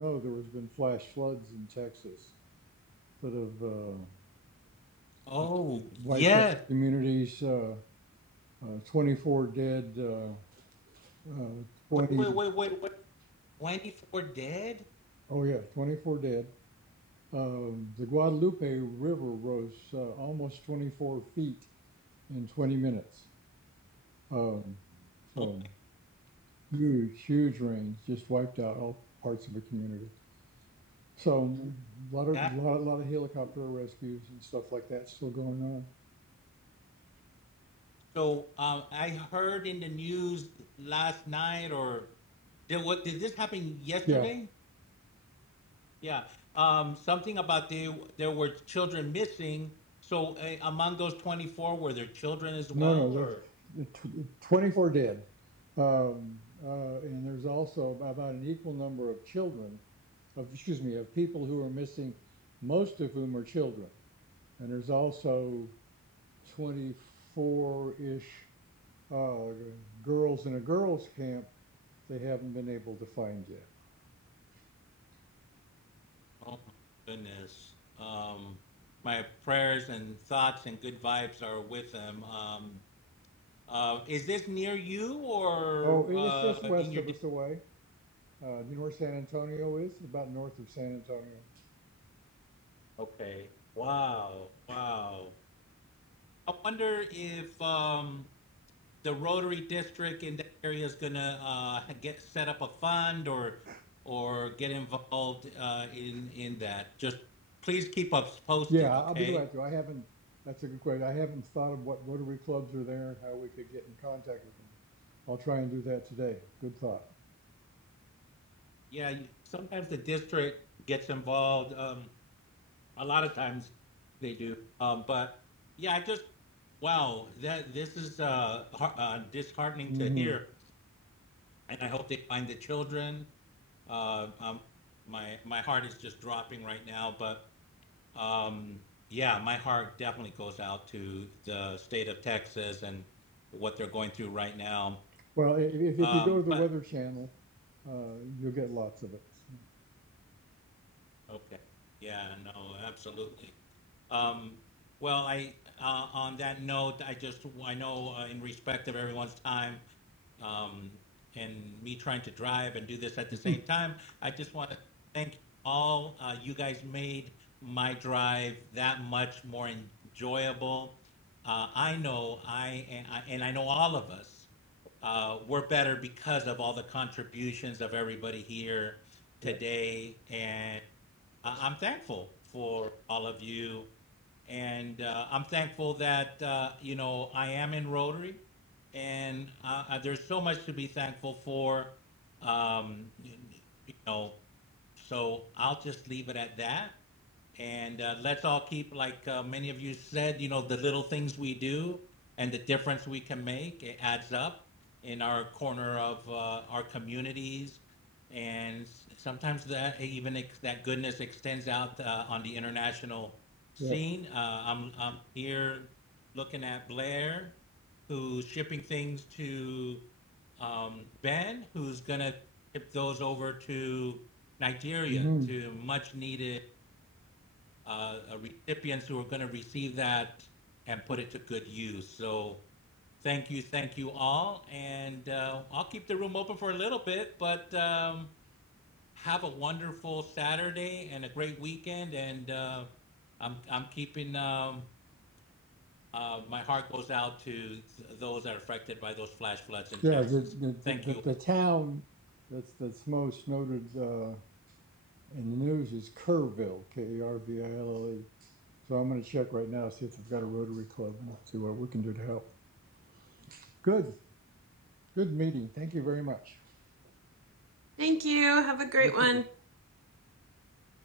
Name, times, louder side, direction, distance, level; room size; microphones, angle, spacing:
voice 1, 0.0-2.3 3.2-4.1 6.0-6.4 6.7-7.8 8.6-10.4 10.9-12.3 15.3-16.5 17.3-21.6 22.3-23.3 24.3-24.8 25.4-25.6 26.7-28.9 29.2-30.1 31.2-35.9 44.1-44.3 52.7-53.3 53.7-55.2 55.8-59.8 60.4-62.1 62.6-63.9 64.6-65.7 66.4-68.4 69.1-71.4 72.1-73.7 85.8-87.6 88.4-91.4 94.7-94.8 103.7-103.8 108.7-110.0 110.5-114.4 115.3-117.0 129.9-130.3 145.4-147.3 147.8-149.2 149.5-149.6 163.4-163.6 179.4-179.6 213.8-214.0 225.1-225.5 249.9-252.0 252.5-254.4 255.3-258.5 258.9-262.4 263.5-264.2 265.2-266.6 269.0-269.1, right 2 dB, 45° right, 1.1 m, -33 dB
voice 2, 5.3-6.6 11.9-12.8 13.6-14.8 25.4-25.5 32.3-32.5 38.1-40.5 40.8-42.1 42.7-44.5 46.0-49.7 50.0-53.4 76.4-76.6 77.1-77.7 78.0-78.6 79.0-82.8 83.7-87.0 93.0-93.5 93.8-95.3 96.6-98.3 99.0-103.5 104.1-107.2 107.6-108.9 109.2-109.4 118.9-120.5 120.9-122.1 123.0-123.7 124.2-125.3 125.8-126.2 126.8-130.4 131.8-133.3 133.9-134.6 135.1-137.4 138.1-138.8 139.1-143.0 143.5-145.0 146.0-146.6 151.3-151.4 152.0-153.5 154.1-154.6 155.0-155.5 155.8-159.8 160.4-161.0 161.3-164.8 165.1-165.4 165.6-167.3 167.6-169.9 170.2-170.9 171.4-174.4 175.0-178.9 179.4-180.8 181.4-182.3 182.5-183.8 184.5-188.4 188.9-191.9 192.4-193.6 194.1-194.3 195.0-196.9 197.5-202.0 202.4-204.5 205.0-207.8 208.3-213.3 213.8-215.9 216.3-217.5 218.1-220.0 220.6-222.3 222.7-224.2 224.6-226.6 227.9-230.5 230.9-232.6 233.2-238.3 239.2-242.9 243.4-244.9 246.1-250.2 250.9-251.2, left 3 dB, 30° left, 2.0 m, -34 dB
voice 3, 268.0-269.5, right 2 dB, 70° right, 2.9 m, -26 dB
17.0 x 11.0 x 7.2 m
head